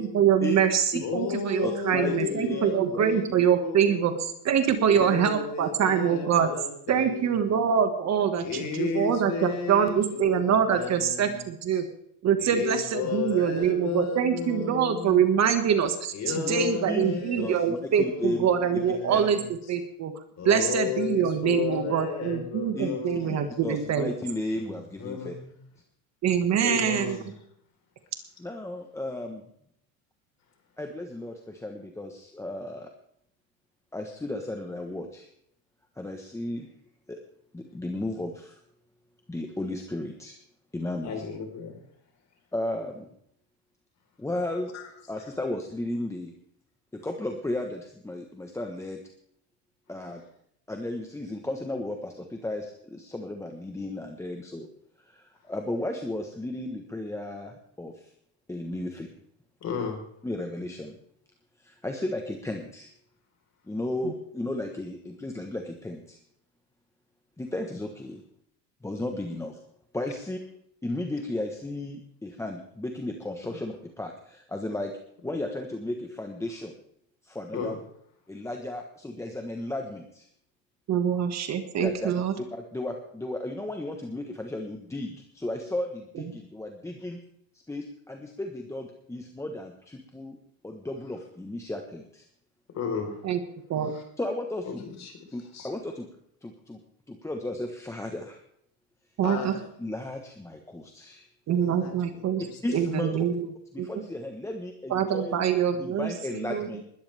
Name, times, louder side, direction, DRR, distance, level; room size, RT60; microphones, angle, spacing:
voice 1, 0.0-6.5 6.9-8.4 8.8-11.9 12.2-19.4 19.7-20.1 20.4-24.1 26.2-27.2 64.0-64.1 80.9-82.3 93.2-93.4 93.7-93.9 99.2-99.5 101.5-102.4 102.7-103.4 103.8-103.9 104.9-106.1 106.3-106.8, right 8 dB, 40° right, 7 dB, 1.7 m, -24 dB
voice 2, 1.0-4.3 4.9-7.7 8.4-11.4 11.7-11.8 12.4-15.4 16.1-19.5 20.4-23.6 24.5-25.6 26.6-27.3 41.0-41.8 44.7-44.9 45.2-45.3 55.4-55.5 59.6-60.0 73.5-73.6 77.5-77.8 92.7-93.2 93.8-94.0 94.6-95.7 99.2-99.7 101.6-102.6, left 6 dB, 35° left, 3 dB, 4.1 m, -34 dB
voice 3, 1.6-2.6 2.9-3.0 16.4-18.5 19.1-19.2 22.7-23.0 23.3-25.3 28.4-29.4 30.8-32.9 33.9-35.3 36.0-36.7 37.1-37.2 37.5-38.6 39.3-40.4 40.7-41.1 42.5-43.1 44.2-44.7 45.1-46.3 46.9-49.0 49.9-50.2 50.7-54.7 55.0-58.1 58.5-59.1 60.2-61.0 61.6-62.9 63.7-66.2 67.4-68.2 68.8-69.6 69.9-70.4 70.8-74.9 75.2-76.7 77.2-77.8 78.3-80.3 81.8-87.2 87.7-90.4 90.6-92.2 94.2-94.8 95.3-96.1 96.4-96.8 97.1-98.4 99.8-101.3 102.6-103.2 103.7-105.4 105.8-106.8, left 1 dB, 5° left, 3 dB, 1.2 m, -34 dB
20.5 x 13.0 x 3.5 m, 0.70 s
cardioid pair, 145°, 43 cm